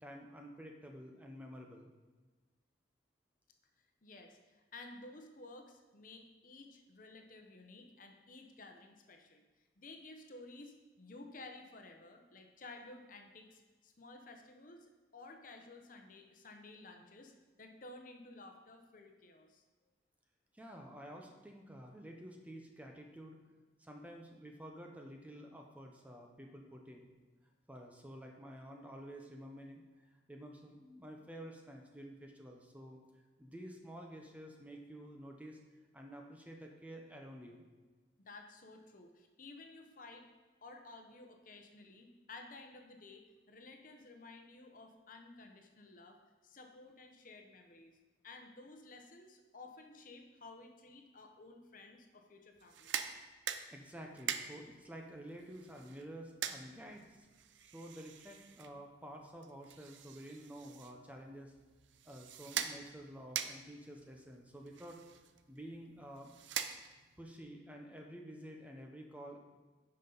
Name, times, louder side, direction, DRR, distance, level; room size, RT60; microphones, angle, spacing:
voice 1, 0.0-1.9 20.5-23.4 23.8-27.1 27.7-33.0 33.4-35.6 35.9-37.7 53.7-57.3 57.7-61.5 62.0-65.0 65.5-66.3 67.2-69.4, equal, 10° right, 1 dB, 0.7 m, -50 dB
voice 2, 4.0-9.4 9.8-17.3 17.6-19.6 38.2-40.3 40.6-46.2 46.4-48.0 48.2-52.9 57.6-57.7, left 2 dB, 45° left, 3 dB, 0.9 m, -54 dB
sound 1, 52.6-67.2, right 8 dB, 85° right, 0.5 m, -45 dB
9.8 x 5.4 x 4.0 m, 1.3 s
head